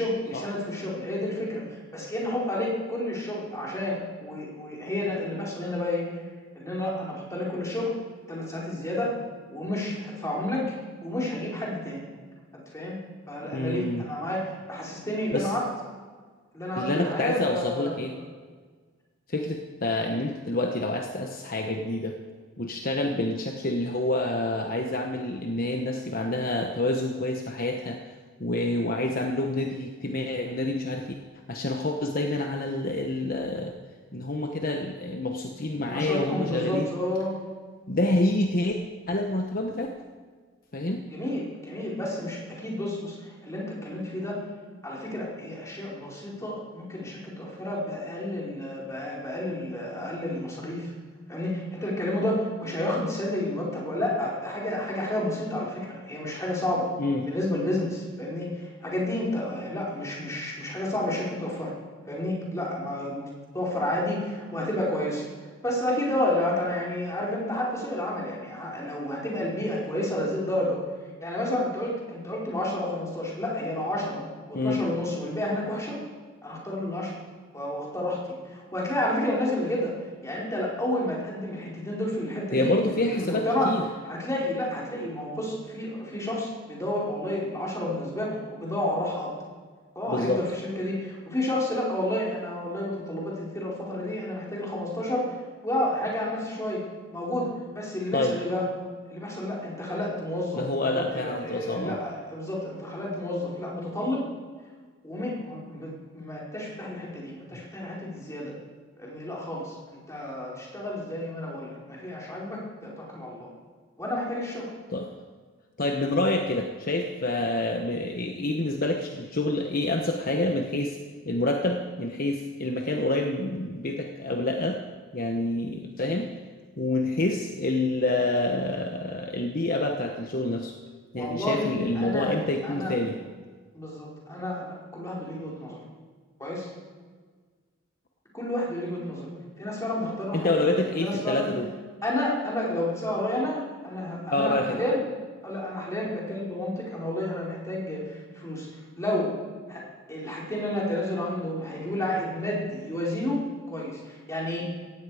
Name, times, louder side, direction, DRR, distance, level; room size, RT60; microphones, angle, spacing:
voice 1, 0.0-6.1 6.5-8.0 8.3-9.2 9.5-10.7 11.0-12.1 12.5-13.0 13.3-15.6 16.5-18.2 35.9-37.3 41.1-44.4 44.8-50.9 51.3-56.9 57.2-61.7 62.1-63.3 63.5-65.2 65.6-70.8 71.2-74.2 74.5-76.0 76.4-77.2 77.5-79.9 80.2-83.7 84.0-89.3 89.9-96.8 97.1-98.6 99.1-104.2 105.0-108.5 109.0-113.5 114.0-114.7 131.2-132.4 132.6-132.9 133.7-135.8 136.4-136.7 138.3-139.3 139.6-140.7 141.0-141.5 142.0-145.0 145.4-148.7 149.0-149.3 149.7-149.8 150.1-154.7, left 1 dB, 15° left, -4 dB, 4.7 m, -30 dB
voice 2, 13.5-14.0 15.3-15.5 16.8-18.2 19.3-22.2 22.6-28.0 28.4-31.1 31.5-33.7 34.1-36.9 37.9-38.8 39.1-39.9 40.7-41.0 57.0-57.3 74.5-74.8 82.5-83.8 90.1-90.5 98.1-98.4 100.5-102.0 114.9-115.1 115.8-121.0 121.2-124.8 125.1-126.3 126.8-130.7 131.1-133.2 140.3-141.7 144.3-144.8, left 2 dB, 45° left, 3 dB, 1.1 m, -27 dB
17.5 x 16.0 x 5.0 m, 1.5 s
head